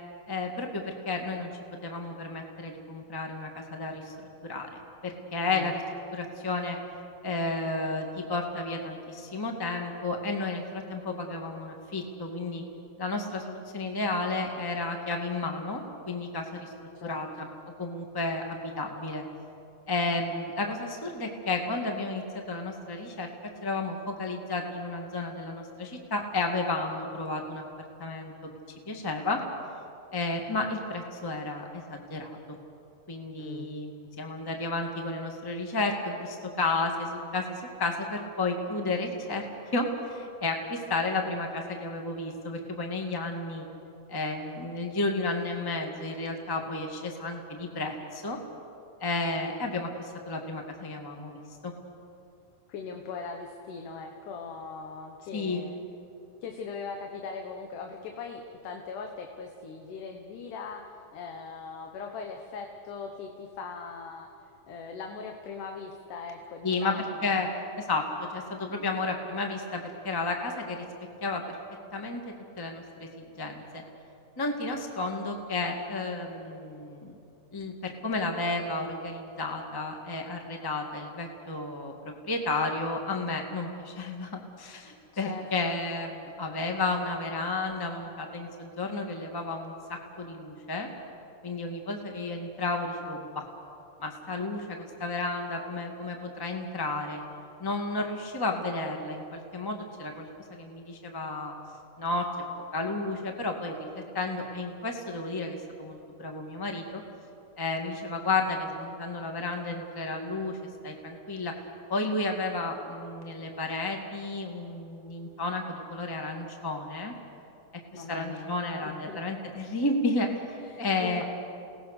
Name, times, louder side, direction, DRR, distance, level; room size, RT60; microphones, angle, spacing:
voice 1, 0.3-1.5 1.8-4.1 4.4-4.7 5.0-5.8 6.1-6.8 7.2-12.6 13.0-16.7 17.0-17.5 17.8-19.2 19.9-23.3 23.6-27.6 28.0-28.5 28.9-29.4 30.1-32.6 33.1-39.4 39.7-43.7 44.1-48.4 49.0-51.7 55.3-55.7 66.6-66.9 67.2-67.5 67.9-70.8 71.2-71.6 71.9-72.2 72.6-73.8 74.4-77.1 77.5-90.9 91.4-93.4 94.0-97.2 97.6-101.5 102.0-102.3 102.7-107.0 107.6-110.6 110.8-111.5 111.9-117.1 117.9-121.2, left 3 dB, 10° left, 3 dB, 1.2 m, -32 dB
voice 2, 17.0-17.5 33.4-33.7 52.7-55.8 56.4-60.8 61.1-64.3 64.7-67.6 85.2-85.8 117.9-118.5 118.8-119.2 120.6-121.2, left 5 dB, 75° left, 3 dB, 2.7 m, -40 dB
29.5 x 19.0 x 6.7 m, 2.8 s
omnidirectional pair, 3.7 m